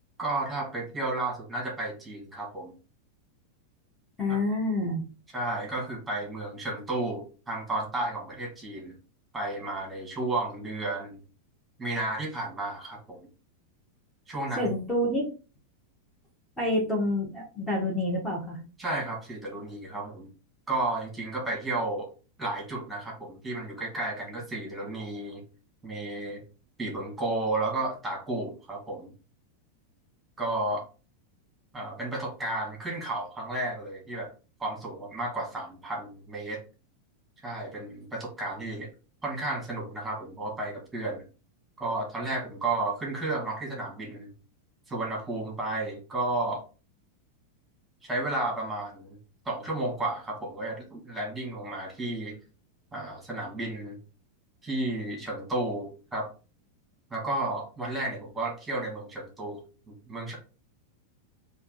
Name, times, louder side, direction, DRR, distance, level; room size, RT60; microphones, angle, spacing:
voice 1, 0.2-2.7 4.3-4.4 5.3-8.9 9.3-11.2 11.8-13.2 14.3-14.7 18.8-20.3 20.7-22.1 22.4-25.4 25.8-26.4 26.8-29.1 30.4-30.8 31.7-34.3 34.6-36.6 37.4-38.9 39.2-41.2 41.8-44.3 44.9-46.6 48.0-49.2 49.5-52.4 52.9-54.0 54.6-56.3 57.1-59.6 59.9-60.4, right 2 dB, 15° right, -1 dB, 1.8 m, -32 dB
voice 2, 4.2-5.0 14.6-15.3 16.6-18.6, left 1 dB, 10° left, -3 dB, 1.6 m, -28 dB
4.3 x 2.8 x 3.9 m, 0.34 s
figure-of-eight pair, 90°, 0 cm